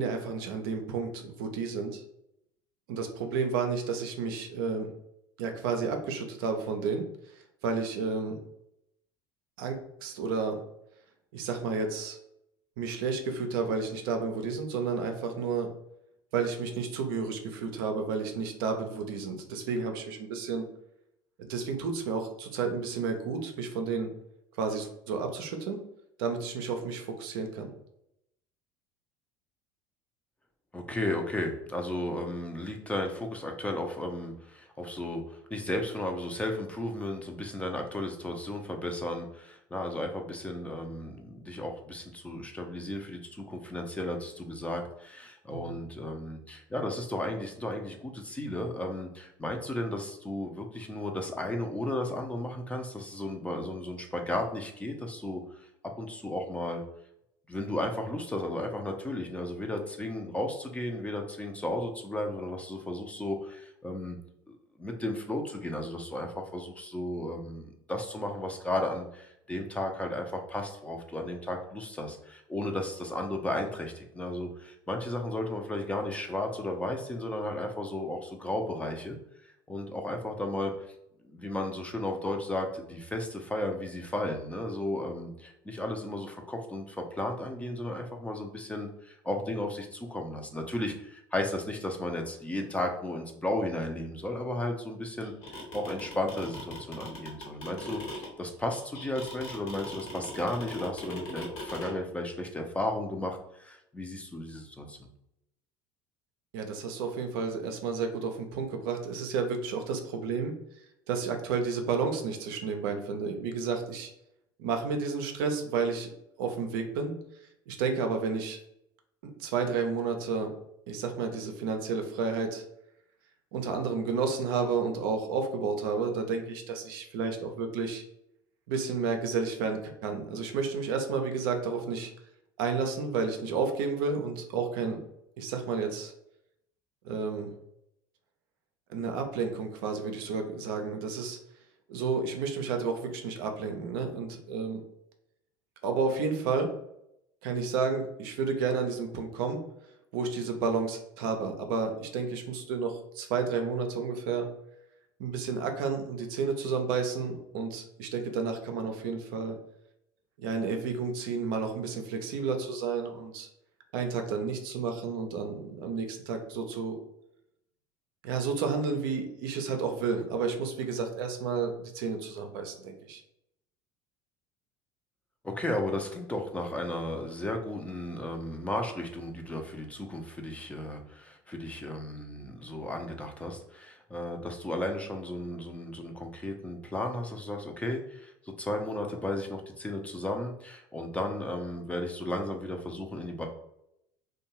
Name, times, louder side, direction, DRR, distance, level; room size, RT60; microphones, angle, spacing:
voice 1, 0.0-2.0 2.9-4.9 5.4-7.0 7.6-8.4 9.6-10.6 11.3-12.2 12.8-15.7 16.3-20.7 21.4-24.1 24.6-25.8 26.2-27.7 45.5-45.8 106.5-110.5 111.1-114.1 114.6-116.1 116.4-117.1 117.7-118.6 119.2-120.5 120.9-122.6 123.5-128.0 128.7-132.1 132.6-135.0 135.4-136.1 137.0-137.5 138.9-141.4 141.9-144.8 145.8-146.7 147.4-149.6 150.1-154.5 155.2-159.6 160.4-163.5 163.9-167.0 168.2-173.2, right 5 dB, 70° right, 4 dB, 0.5 m, -31 dB
voice 2, 30.7-55.7 56.0-56.8 57.5-64.2 64.8-80.9 81.2-105.1 175.4-193.5, left 1 dB, 10° left, 3 dB, 0.5 m, -34 dB
sound 1, 95.2-101.9, left 1 dB, 60° left, 1.1 m, -40 dB
2.6 x 2.2 x 2.9 m, 0.79 s
hypercardioid pair, 70°, 12 cm